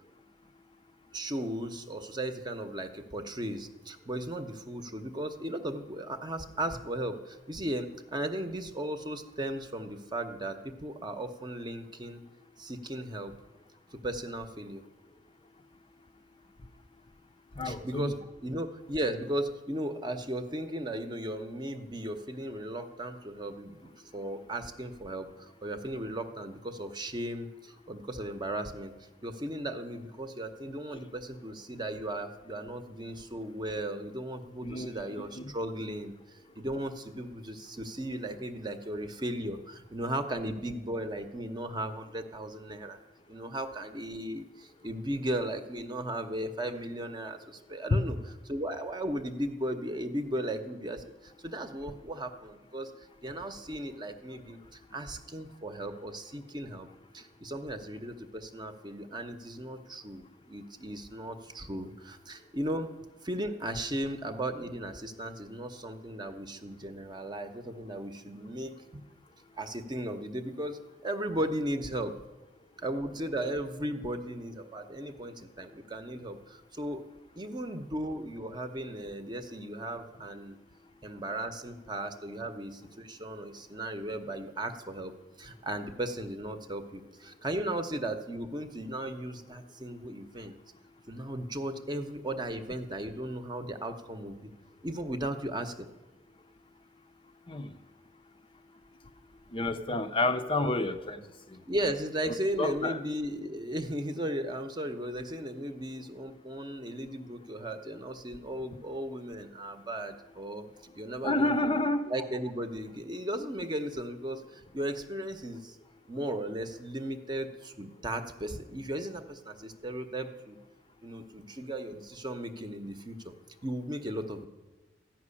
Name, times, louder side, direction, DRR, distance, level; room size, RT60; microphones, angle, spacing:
voice 1, 1.1-12.2 12.6-13.4 13.9-14.8 17.6-28.9 29.2-43.0 43.3-48.2 48.4-52.9 53.2-56.9 57.1-62.9 63.2-69.0 69.6-72.1 72.8-77.0 77.4-80.6 81.0-85.1 85.4-90.6 91.1-94.4 94.8-95.9 101.7-110.6 110.9-111.8 112.1-115.8 116.1-120.6 121.0-123.3 123.6-124.5, right 1 dB, 25° right, 8 dB, 0.9 m, -36 dB
voice 2, 17.6-18.1 34.6-34.9 35.3-35.5 47.9-48.1 97.5-97.8 99.5-101.2 101.5-101.6 102.2-103.0 111.2-112.1, left 2 dB, 30° left, 8 dB, 0.6 m, -29 dB
13.5 x 6.1 x 9.7 m, 1.1 s
head